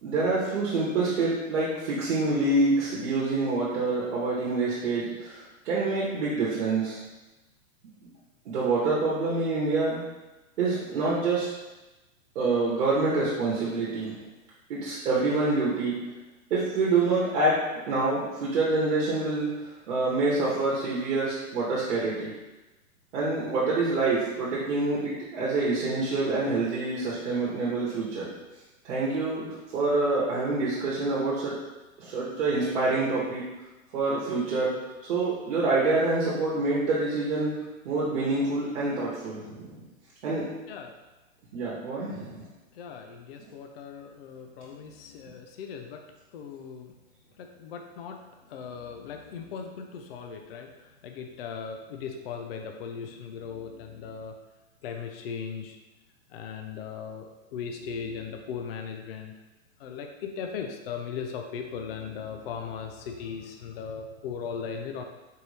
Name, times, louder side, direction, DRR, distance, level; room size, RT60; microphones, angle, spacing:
voice 1, 0.0-7.0 8.4-10.0 10.6-11.5 12.3-14.2 14.7-16.0 16.5-17.6 17.9-22.3 23.1-28.3 28.8-29.5 29.7-31.5 32.0-33.4 33.9-34.7 35.1-37.5 37.8-39.8 40.2-40.4 41.5-42.4, right 3 dB, 55° right, -7 dB, 1.2 m, -26 dB
voice 2, 42.7-46.0 46.3-47.0 47.4-54.4 54.8-55.8 56.3-59.3 59.8-65.0, left 6 dB, 45° left, 4 dB, 0.5 m, -38 dB
4.6 x 2.6 x 3.3 m, 1.1 s
hypercardioid pair, 135°, 41 cm